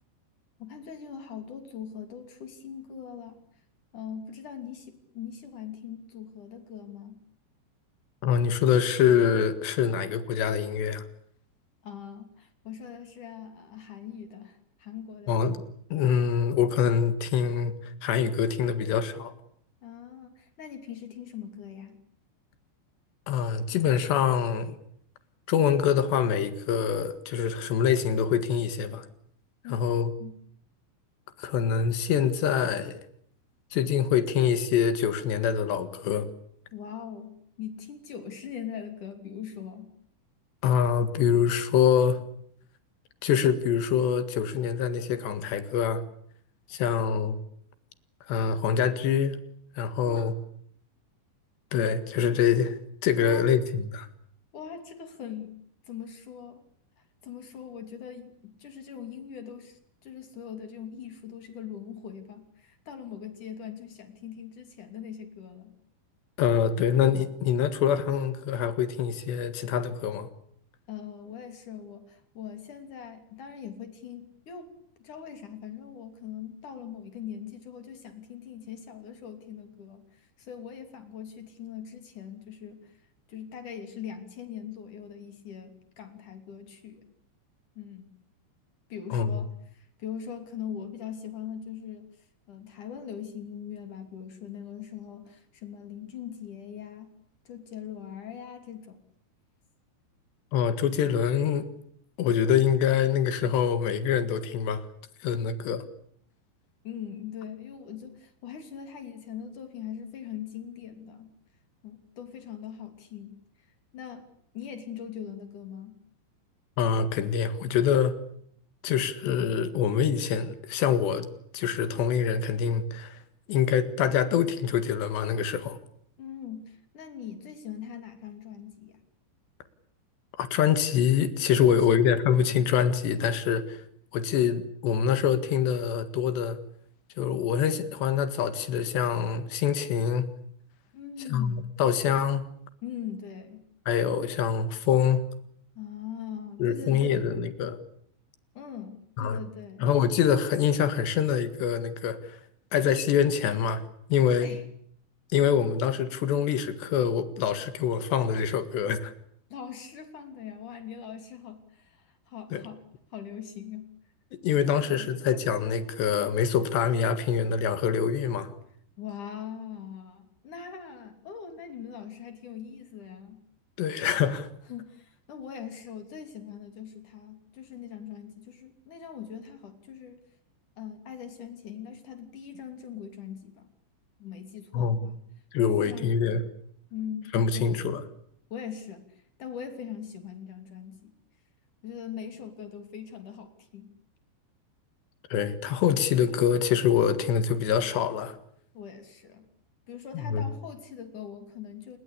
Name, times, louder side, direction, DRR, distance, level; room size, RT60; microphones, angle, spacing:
voice 1, 0.6-3.4 3.9-7.2 11.8-15.4 19.8-22.0 29.6-29.9 30.2-30.3 36.7-39.9 50.0-50.3 53.2-53.6 54.5-55.6 55.9-56.6 57.2-65.8 70.9-74.7 75.0-83.0 83.3-87.1 87.8-88.1 88.9-97.1 97.5-99.0 106.8-111.3 111.8-113.4 113.9-114.3 114.5-116.0 126.2-129.0 131.6-132.0 140.9-141.7 142.8-143.6 145.8-147.4 148.5-149.9 154.3-154.6 159.5-162.8 163.1-163.9 164.8-165.1 169.0-173.4 174.7-180.2 180.8-183.7 184.2-185.2 185.6-186.2 186.9-187.8 188.5-191.1 191.8-193.9 198.7-199.5 199.9-202.0, left 8 dB, 45° left, 8 dB, 4.0 m, -41 dB
voice 2, 8.2-11.0 15.3-15.6 15.9-19.3 23.3-24.8 25.5-29.1 29.7-30.1 31.4-33.0 33.7-36.3 40.6-42.2 43.2-46.0 46.7-47.4 48.3-49.4 49.8-50.4 51.7-54.1 66.4-70.3 89.1-89.3 100.5-101.7 102.2-104.8 105.2-105.8 116.8-118.2 118.8-121.3 121.5-123.2 123.5-125.8 130.4-133.8 134.1-136.6 137.2-140.2 141.3-142.5 143.9-145.2 146.6-147.8 149.2-149.4 149.8-152.4 152.7-153.8 154.1-154.5 155.3-159.1 162.5-162.6 164.4-168.5 173.8-174.5 184.7-185.0 185.5-186.4 187.3-188.0 195.3-198.4 200.1-200.4, left 8 dB, 70° left, 12 dB, 3.8 m, -25 dB
29.5 x 20.5 x 8.4 m, 0.66 s
omnidirectional pair, 5.3 m